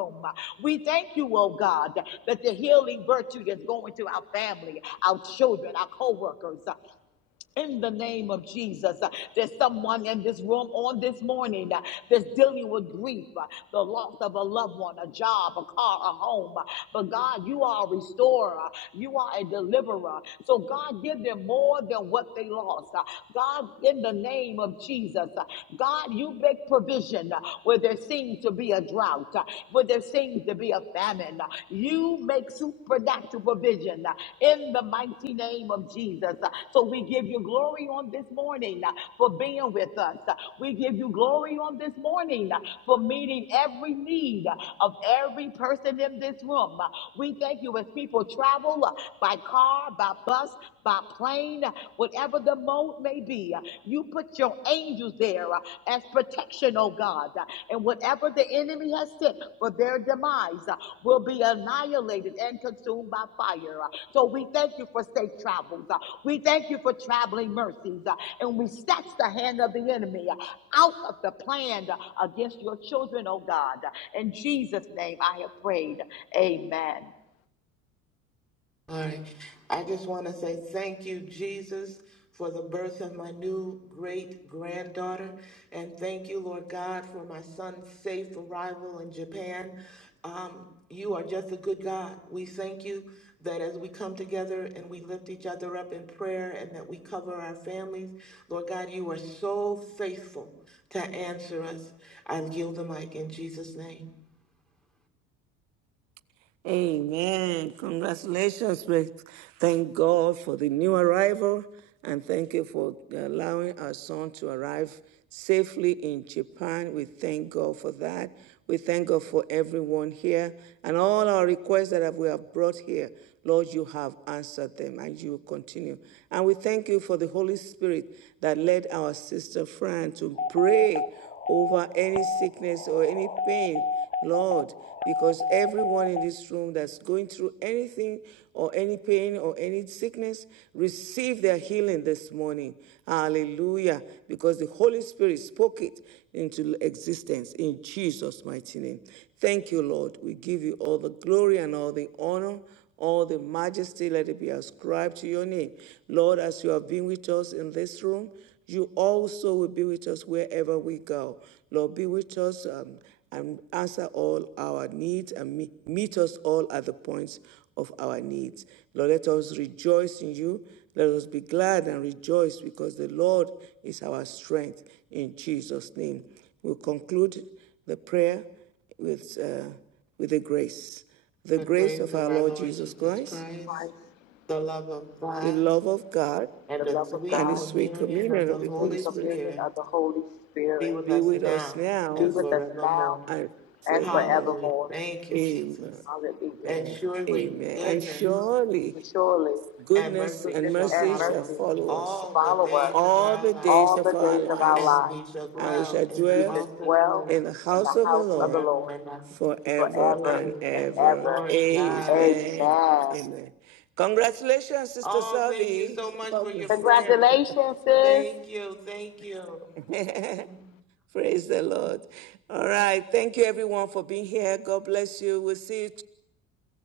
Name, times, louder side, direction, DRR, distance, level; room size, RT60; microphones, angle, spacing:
voice 1, 0.0-6.7 7.6-50.5 50.8-59.4 59.6-77.1 183.7-183.9 186.8-187.0 187.3-187.6 188.8-188.9 189.2-190.2 190.6-191.0 192.2-193.2 193.9-194.9 196.1-196.5 199.1-199.6 200.4-201.6 202.3-202.9 203.7-205.1 206.3-206.4 206.8-207.2 207.8-208.9 209.8-210.4 211.0-211.4 212.1-213.2 216.7-218.3, left 14 dB, 65° left, 15 dB, 1.0 m, -26 dB
voice 2, 78.9-104.1 181.6-183.9 184.5-185.7 186.7-189.6 190.8-191.8 192.2-193.3 194.0-195.9 196.7-198.3 199.9-201.5 201.9-203.8 204.8-207.4 207.8-207.9 208.4-209.2 210.1-210.9 211.2-212.2 215.0-217.2 218.0-219.7 220.5-220.6, right 1 dB, ahead, 6 dB, 4.1 m, -35 dB
voice 3, 106.6-111.7 112.0-115.0 115.3-123.1 123.4-133.8 134.2-134.7 135.1-142.7 143.1-144.0 144.3-152.6 153.0-158.3 158.7-163.0 163.3-170.6 171.0-173.5 173.8-174.7 175.1-176.2 176.6-177.4 177.9-178.4 179.0-179.8 180.2-181.0 181.4-183.4 185.4-186.5 187.3-189.3 191.1-192.3 193.3-193.5 193.9-194.5 195.3-196.0 196.6-197.0 197.3-198.9 199.9-202.0 202.9-204.9 205.6-206.6 207.3-208.6 209.4-212.7 213.1-216.0 216.3-216.7 219.8-220.5 221.1-226.0, right 17 dB, 60° right, 19 dB, 0.8 m, -27 dB
sound 1, 130.4-136.3, left 5 dB, 20° left, 0.9 m, -29 dB
29.5 x 16.5 x 7.1 m, 0.79 s
figure-of-eight pair, 65°, 42 cm